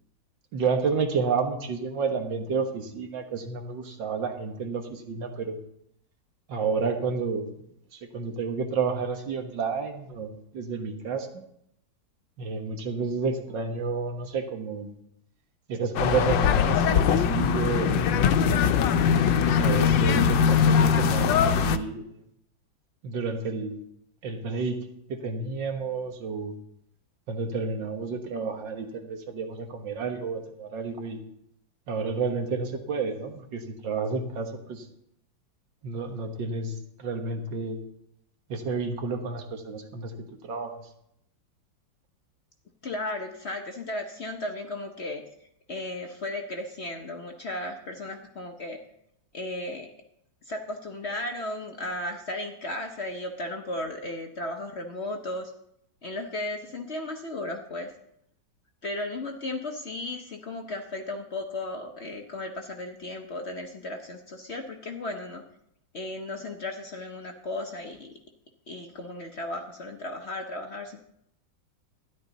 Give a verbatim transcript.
Yo antes me quejaba muchísimo del ambiente de oficina, casi no me gustaba la gente en la oficina, pero ahora cuando, no sé, cuando tengo que trabajar así online o desde mi casa, eh, muchas veces extraño, no sé, como esas conversaciones más al estilo de, de pronto tomarnos así durante el, el break que teníamos o cuando terminábamos de trabajar y tal vez salíamos a comer algo, a tomar algo y ahora realmente no se puede, ¿no? Porque si trabajas en casa, pues no, no tienes realmente ese vínculo con las personas con las que tú trabajas. Claro, exacto. Esa interacción también como que eh, fue decreciendo. Muchas personas como que eh, se acostumbraron a estar en casa y optaron por eh, trabajos remotos en los que se sentían más seguros, pues. Pero al mismo tiempo sí, sí como que afecta un poco eh, con el pasar del tiempo tener esa interacción social, porque es bueno, ¿no? Eh, no centrarse solo en una cosa y, y como en el trabajo, solo en trabajar, trabajar,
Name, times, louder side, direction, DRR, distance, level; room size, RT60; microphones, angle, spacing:
voice 1, 0.5-5.6 6.5-7.5 7.9-11.4 12.4-14.9 15.7-18.0 19.6-22.2 23.0-23.8 24.2-24.8 25.1-26.5 27.3-31.2 31.9-34.9 35.8-37.8 38.5-40.1 40.4-40.7, right 4 dB, 75° right, 4 dB, 2.0 m, -30 dB
sound 1, 16.0-21.8, left 7 dB, 80° left, 1.4 m, -21 dB
voice 2, 42.8-45.2 45.7-48.8 49.3-49.9 50.5-55.5 56.0-57.9 58.8-65.4 65.9-68.1 68.7-71.0, left 2 dB, 45° left, 3 dB, 1.0 m, -35 dB
12.5 x 11.0 x 4.0 m, 0.74 s
omnidirectional pair, 2.0 m